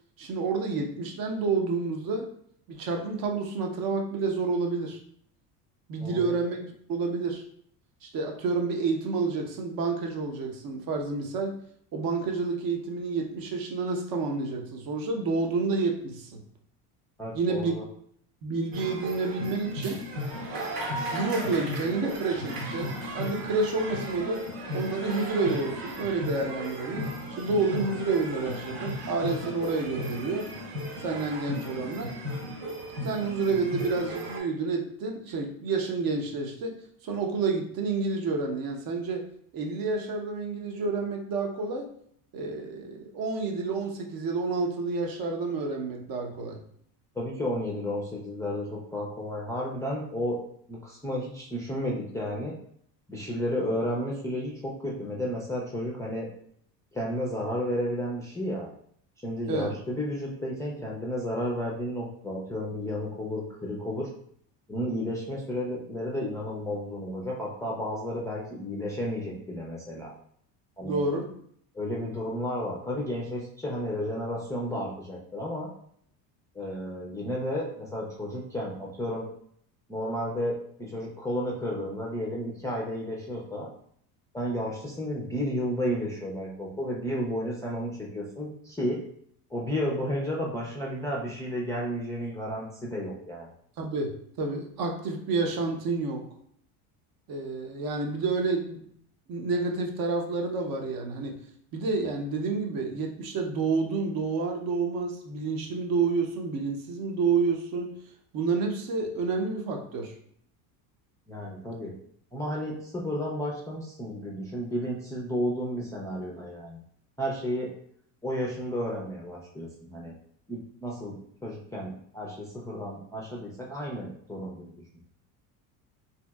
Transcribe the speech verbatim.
Şimdi orada yetmişten doğduğumuzda bir çarpım tablosunu hatırlamak bile zor olabilir. Bir dili öğrenmek zor olabilir. İşte atıyorum bir eğitim alacaksın, bankacı olacaksın farzı misal. O bankacılık eğitimini yetmiş yaşında nasıl tamamlayacaksın? Sonuçta doğduğunda yetmişsin. Evet, yine bir bilgi edinebilmen için bir okula gideceksin, yine kreş edeceksin. Hadi kreş olmasın o da onların huzur evi olsun. Öyle değerlendirelim. İşte doğduğun huzur evinde başladın. Aile seni oraya gönderiyor. Senden genç olanlar. Sen huzur evinde birazcık büyüdün, ettin. Şey, yaşın gençleşti. Sonra okula gittin, İngilizce öğrendin. Yani sence elli yaşlarda mı İngilizce öğrenmek daha kolay? on yedili, on sekiz ya da on altılı yaşlarda mı öğrenmek daha kolay? Tabii ki on yedide on sekizlerde çok daha kolay. Harbiden o bu kısmı hiç düşünmedik yani. Bir şeyleri öğrenme süreci çok kötü. Ve de mesela çocuk hani kendine zarar verebilen bir şey ya. Şimdi evet. Yaşlı bir vücuttayken kendine zarar verdiğin noktada atıyorum bir yanık olur, kırık olur. Bunun iyileşme süreleri de inanılmaz uzun olacak. Hatta bazıları belki iyileşemeyecek bile mesela. Hani doğru. Öyle bir durumlar var. Tabii gençleştikçe hani rejenerasyon da artacaktır ama e, yine de mesela çocukken atıyorum normalde bir çocuk kolunu kırdığında diyelim iki ayda iyileşiyorsa sen yaşlısın diye bir yılda iyileşiyor belki okul ve bir yıl boyunca sen onu çekiyorsun ki o bir yıl boyunca da başına bir daha bir şeyle gelmeyeceğinin garantisi de yok yani. Tabii tabii. Aktif bir yaşantın yok. Ee, yani bir de öyle negatif tarafları da var yani. Hani bir de yani dediğim gibi yetmişte doğdun, doğar doğmaz bilinçli mi doğuyorsun, bilinçsiz mi doğuyorsun? Bunların hepsi önemli bir faktör. Yani tabii. Ama hani sıfırdan başlamışsın gibi düşün. Bilinçsiz doğduğun bir senaryoda yani. Her şeyi o yaşında öğrenmeye başlıyorsun. Hani nasıl çocukken her şeyi sıfırdan başladıysak aynı durum gibi düşün.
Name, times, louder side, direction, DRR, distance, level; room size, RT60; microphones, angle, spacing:
voice 1, 0.2-2.3 2.7-5.0 5.9-7.5 8.0-11.6 11.9-16.4 17.3-17.7 18.4-20.0 21.1-24.4 24.7-30.5 31.0-32.1 33.0-39.2 39.5-41.9 42.3-46.6 59.5-59.8 70.8-71.3 93.8-96.3 97.3-98.8 99.3-101.4 101.7-107.9 108.3-110.1, right 4 dB, 55° right, 3 dB, 0.7 m, -29 dB
voice 2, 6.0-6.4 17.2-17.8 47.2-50.4 50.7-52.5 53.1-56.3 56.9-58.7 59.2-64.1 64.7-70.1 70.8-71.0 71.7-75.7 76.5-79.3 79.9-83.7 84.3-89.0 89.5-93.5 111.3-111.9 112.3-116.8 117.2-117.7 118.2-120.1 120.5-121.2 121.4-124.8, equal, 10° left, -4 dB, 0.3 m, -32 dB
sound 1, 18.7-34.4, equal, 75° right, 1.1 m, -35 dB
2.9 x 2.7 x 2.2 m, 0.65 s
supercardioid pair, 110°, 43 cm